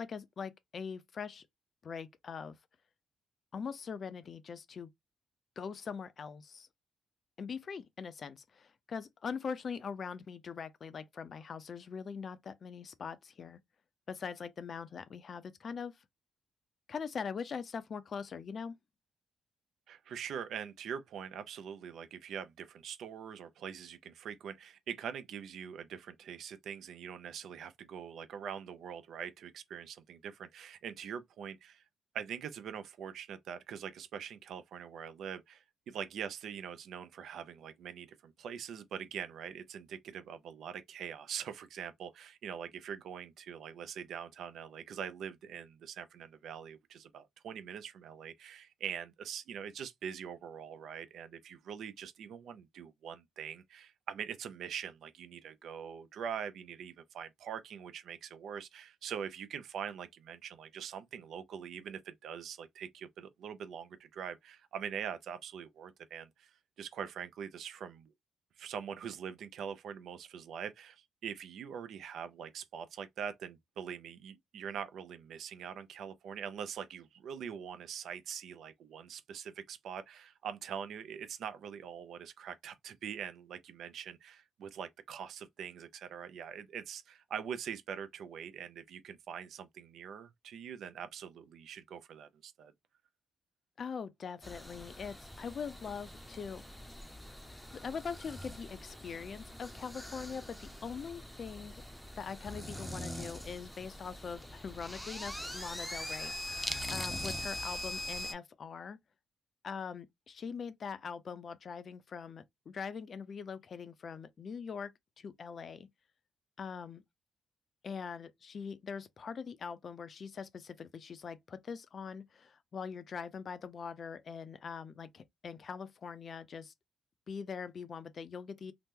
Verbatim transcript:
Like a s like a fresh break of almost serenity just to go somewhere else and be free in a sense. 'Cause unfortunately around me directly, like, from my house, there's really not that many spots here besides, like, the mountain that we have. It's kind of kinda sad. I wish I had stuff more closer, you know? For sure, and to your point, absolutely, like, if you have different stores or places you can frequent, it kinda gives you a different taste of things, and you don't necessarily have to go, like, around the world, right, to experience something different. And to your point, I think it's a bit unfortunate that 'cause, like, especially in California where I live, y like, yes, the you know, it's known for having, like, many different places, but again, right, it's indicative of a lotta chaos. So, for example, you know, like, if you're going to, like, let's say, downtown LA 'cause I lived in the San Fernando Valley, which is about twenty minutes from LA, and, it's you know, it's just busy overall, right? And if you really just even wanna do one thing, I mean, it's a mission, like, you need to go drive, you need to even find parking, which makes it worse. So, if you can find, like you mentioned, like, just something locally, even if it does, like, take you a bit a little bit longer to drive, I mean, yeah, it's absolutely worth it, and just quite frankly, this from someone who's lived in California most of his life, if you already have, like, spots like that, then believe me, y you're not really missing out on California unless, like, you really wanna sightsee, like, one specific spot. I'm telling you, i it's not really all what it's cracked up to be, and like you mentioned, with, like, the cost of things, etcetera, yeah, it it's I would say it's better to wait, and if you can find something nearer to you, then absolutely, you should go for that instead. Oh, definitely. It's I would love to I would love to get the experience of California, but the only thing that I kind of even wanna do is based off of, ironically enough, Lana Del Rey, um, with her album NFR. Um, she made that album while driving from driving and relocating from New York to LA. Um, and she there's part of the album where she says specifically, she's like, "Put this on while you're driving by the water in, um, like, in California, just be there and be one with it. You'll get the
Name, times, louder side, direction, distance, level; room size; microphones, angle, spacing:
voice 1, 0.0-1.5 1.8-2.6 3.5-4.9 5.6-6.7 7.4-13.6 14.1-16.0 16.9-18.7 93.8-96.6 97.7-101.8 102.2-106.6 106.9-109.0 109.6-115.9 116.6-117.0 117.8-126.7 127.3-128.7, left 6 dB, 55° left, 0.4 m, -42 dB
voice 2, 19.9-31.8 32.1-68.1 68.6-92.7, right 8 dB, 75° right, 0.5 m, -43 dB
sound 1, 94.4-108.3, equal, 5° left, 0.6 m, -43 dB
2.9 x 2.0 x 3.5 m
cardioid pair, 85°, 0 cm